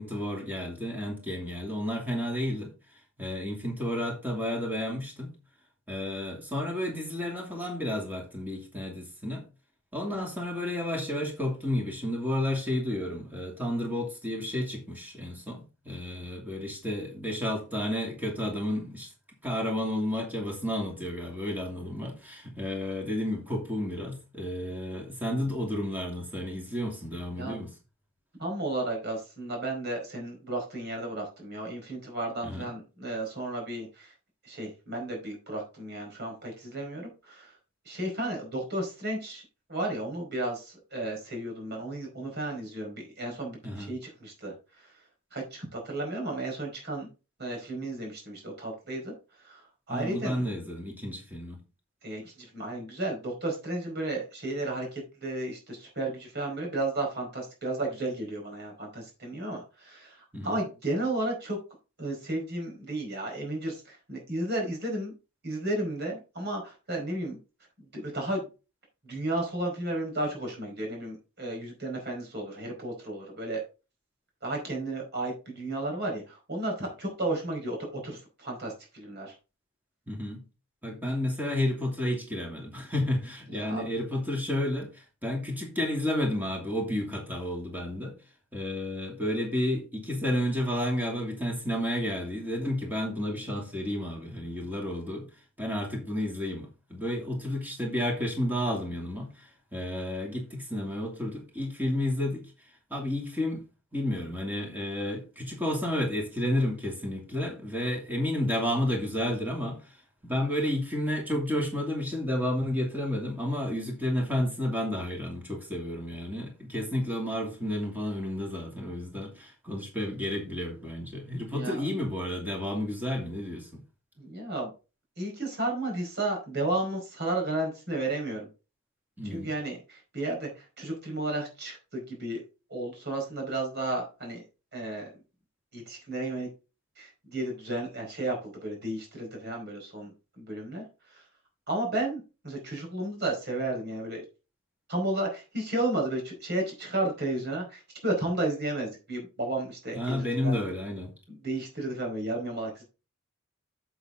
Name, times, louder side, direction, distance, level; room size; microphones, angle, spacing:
voice 1, 0.0-2.7 3.2-5.3 5.9-9.4 9.9-19.1 19.4-27.7 32.4-32.7 43.6-44.0 49.9-51.6 60.3-60.6 80.1-80.4 80.8-88.1 88.5-95.3 95.6-102.4 102.9-103.6 103.9-110.0 110.2-123.7 129.2-129.5 149.9-151.1, left 1 dB, 10° right, 2.7 m, -31 dB
voice 2, 28.4-34.1 34.4-37.5 37.8-39.4 39.7-44.9 45.3-47.1 47.4-49.1 49.4-50.4 52.0-61.6 62.0-65.1 65.4-67.4 67.9-68.4 69.0-73.6 74.4-79.3 83.5-83.8 121.5-121.7 124.2-124.7 125.2-128.5 129.3-132.4 132.7-134.4 134.7-135.1 135.7-136.5 137.0-140.8 141.1-141.2 141.7-144.2 144.9-150.6 151.3-152.8, right 2 dB, 50° right, 4.7 m, -33 dB
8.0 x 8.0 x 3.7 m
head